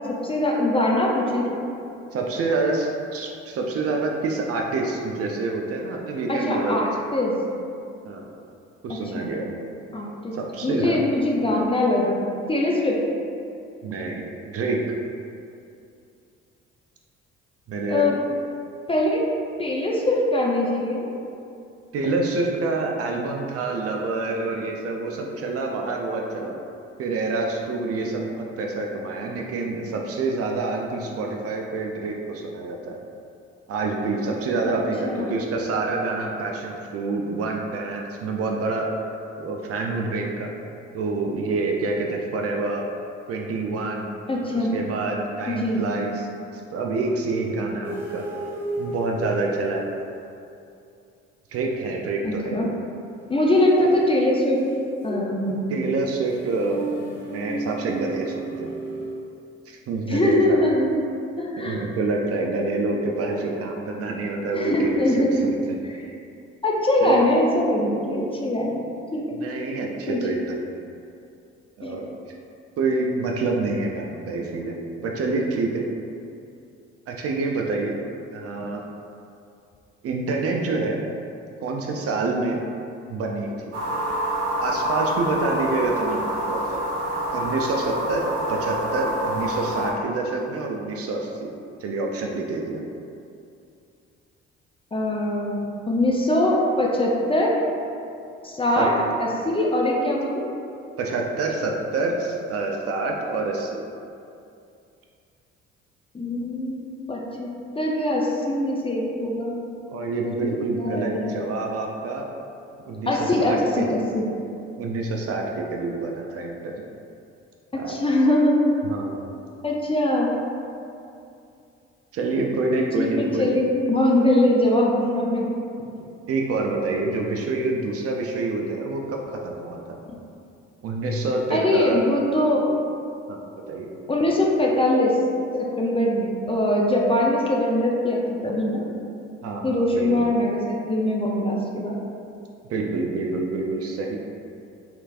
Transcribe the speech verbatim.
सबसे गाना पूछे। सबसे ज्यादा सबसे ज्यादा किस आर्टिस्ट जैसे होते हैं ना आपने वीके अच्छा आर्टिस्ट हाँ कुछ सुना गया आर्टिस्ट सबसे मुझे ज्यादा मुझे गाना लगा टेलर स्विफ्ट। नहीं ड्रेक मैंने पहले टेलर स्विफ्ट गाने थे। टेलर स्विफ्ट का एल्बम था लवर और ये सब वो सब चला बाहर बहुत चला फिर एरास टूर ये सब बहुत पैसा कमाया लेकिन सबसे ज्यादा आज भी स्पॉटिफाई पे ड्रेक को सुना जाता है आज भी सबसे ज्यादा अभी तक क्योंकि उसका सारा गाना पैशन फ्रूट वन डांस मैं बहुत बड़ा फैन हूँ ड्रेक का तो ये क्या कहते हैं फॉरएवर ट्वेंटी वन अच्छा उसके बाद टाइम जी फ्लाइज अब एक से एक गाना है उसका बहुत ज्यादा चला है ड्रेक है ड्रेक तो है अच्छा मुझे लगता था टेलर स्विफ्ट टेलर स्विफ्ट मैं हिसाब से गधे सुनती हूँ मेरे हिसाब मुझको लगता है गधे लोग के पास जो काम धंधा नहीं होता वो टेलर स्विफ्ट सुनते हैं अच्छे गाने ऐसा बोलने के अच्छे गाने ठीक है नहीं अच्छे तो एकदम अ, कोई मतलब नहीं है गानों का इसीलिए पर चलिए ठीक है अच्छा ये बताइए अ, इंटरनेट जो है कौन से साल में बनी थी आसपास भी बता दीजिएगा तो मैं बहुत है उन्नीस सौ सत्तर पचहत्तर उन्नीस सौ साठ के दशक में और उन्नीस सौ अस्सी चलिए ऑप्शन भी दे दिया उन्नीस सौ पचहत्तर साठ सत अस्सी और एक क्या बोले। पचहत्तर सत्तर साठ और अस्सी पचहत्तर या अस्सी में से एक होगा। और ये बिल्कुल गलत जवाब आपका उन्नीस सौ अस्सी साठ अस्सी के अस्सी उन्नीस सौ साठ के करीब बना था इंटरनेट अच्छा हाँ अच्छा चलिए कोई नहीं कोई ठीक है नहीं कोई चलिए नहीं बहुत गलत जवाब दिया मैंने। एक और बताइए जो विश्व युद्ध दूसरा विश्व युद्ध है वो कब खत्म हुआ था उन्नीस सौ अरे वो तो हाँ बताइए उन्नीस सौ पैंतालीस सितंबर में अ, जापान ने सरेंडर किया था तभी ना हाँ हिरोशिमा और बिल्कुल नागासाकी में बम ब्लास्ट के बाद। बिल्कुल बिल्कुल बिल्कुल सही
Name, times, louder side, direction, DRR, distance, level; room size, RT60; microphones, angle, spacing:
voice 1, 0.1-1.6 6.3-7.4 9.1-9.3 9.9-10.3 10.6-12.2 12.5-13.0 17.9-18.2 18.9-19.3 19.6-21.1 34.7-34.8 35.0-35.3 44.3-44.7 45.5-46.0 52.2-52.7 53.3-54.6 55.0-55.7 60.1-60.9 61.4-61.8 64.5-65.5 65.9-66.0 66.6-68.8 69.1-69.5 70.1-70.2 71.8-72.0 94.9-97.5 98.4-98.9 99.2-100.5 106.1-109.5 110.2-111.3 113.1-114.3 117.7-118.6 119.6-120.3 123.0-125.6 131.5-132.7 134.1-135.2 135.5-138.8 139.6-142.0, left 1 dB, 15° left, -2 dB, 0.5 m, -22 dB
voice 2, 2.1-6.9 8.0-8.2 8.8-9.4 10.3-11.0 13.8-14.8 17.7-18.1 21.9-26.6 27.0-33.0 33.7-38.9 39.4-40.5 40.9-42.8 43.3-44.1 44.5-46.3 46.5-48.2 48.8-49.8 51.5-52.7 55.7-58.7 59.7-60.6 61.6-65.8 67.0-67.1 69.3-70.9 71.8-72.1 72.8-74.8 75.0-75.8 77.1-78.0 78.3-78.8 80.0-81.0 81.6-82.7 83.1-83.5 84.6-86.8 87.3-91.5 91.8-92.8 98.8-98.9 101.0-103.8 109.9-112.3 112.9-113.8 114.8-116.7 117.8-118.0 118.8-119.3 122.1-123.6 126.3-130.0 130.8-132.0 133.3-133.4 133.7-133.9 139.4-140.2 142.7-144.2, right 3 dB, 45° right, 0 dB, 0.4 m, -27 dB
sound 1, 47.8-50.5 54.0-59.2, right 1 dB, 5° right, 0.9 m, -34 dB
sound 2, 83.7-89.9, equal, 85° right, 0.7 m, -27 dB
3.3 x 3.0 x 2.4 m, 2.6 s
hypercardioid pair, 50°, 34 cm